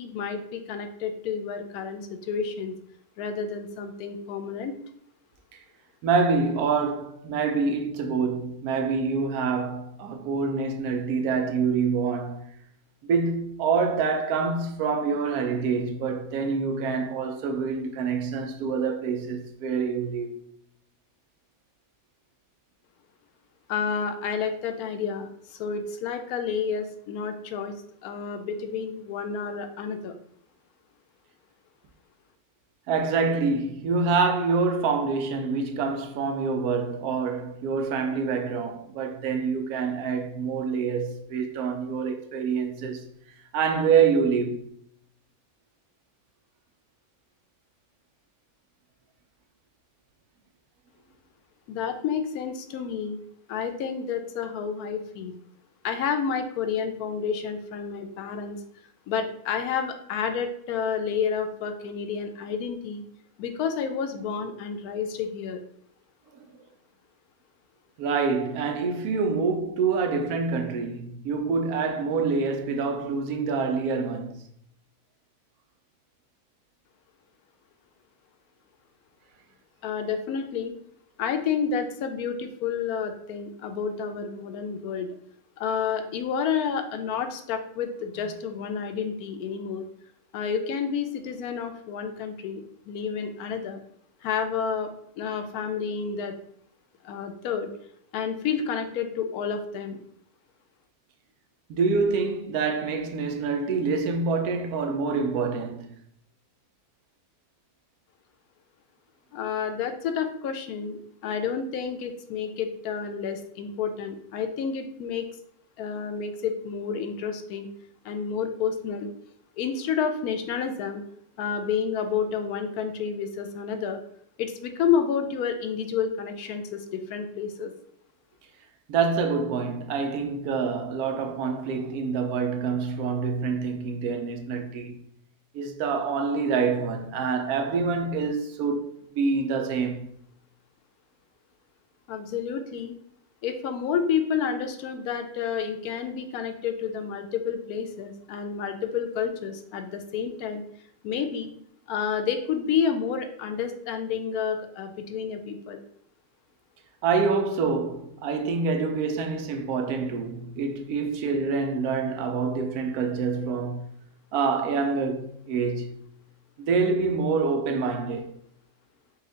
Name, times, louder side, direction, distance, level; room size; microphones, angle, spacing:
voice 1, 0.0-2.7 3.2-4.8 23.7-30.1 51.7-53.2 53.5-55.3 55.8-58.6 59.1-63.0 63.4-65.6 79.8-80.7 81.2-85.1 85.6-89.9 90.3-93.8 94.2-94.9 95.2-96.3 97.0-97.7 98.1-100.0 109.3-115.3 115.8-117.7 118.0-119.1 119.6-121.0 121.4-124.0 124.4-127.7 142.1-142.9 143.4-150.6 151.0-151.5 151.9-155.8, left 7 dB, 85° left, 1.1 m, -30 dB
voice 2, 6.0-12.4 13.0-20.3 32.9-43.1 43.5-44.6 66.3-66.4 68.0-74.4 101.7-105.9 128.9-135.0 135.5-140.1 157.0-163.9 164.3-166.0 166.6-168.4, right 5 dB, 90° right, 1.1 m, -26 dB
4.2 x 2.4 x 3.8 m
omnidirectional pair, 1.5 m